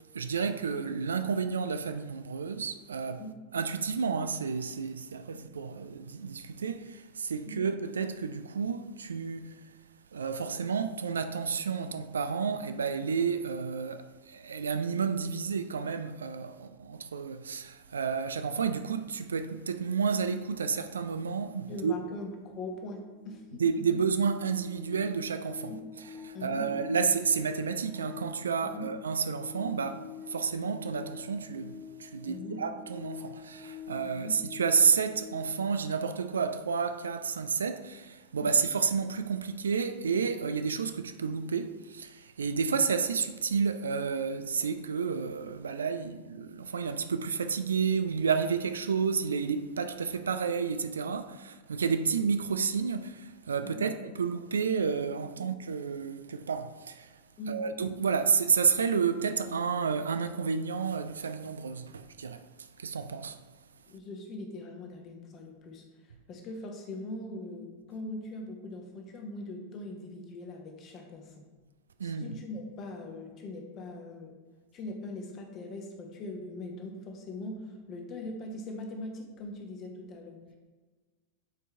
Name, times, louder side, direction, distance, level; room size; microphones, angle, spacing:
voice 1, 0.1-3.2 3.5-9.6 10.1-21.9 23.5-25.7 26.2-57.1 57.5-63.4 72.0-72.4, right 6 dB, 70° right, 0.3 m, -31 dB
voice 2, 21.7-23.6 23.9-24.0 25.7-25.9 26.3-26.7 28.6-28.9 32.3-32.6 34.0-34.4 38.4-38.6 51.0-51.3 53.6-53.9 55.4-55.5 57.4-57.7 63.9-71.4 72.0-74.3 74.7-80.6, left 2 dB, 35° left, 1.1 m, -41 dB
sound 1, 22.3-35.5, left 7 dB, 40° right, 1.0 m, -47 dB
7.6 x 4.5 x 3.3 m
figure-of-eight pair, 90°, 0 cm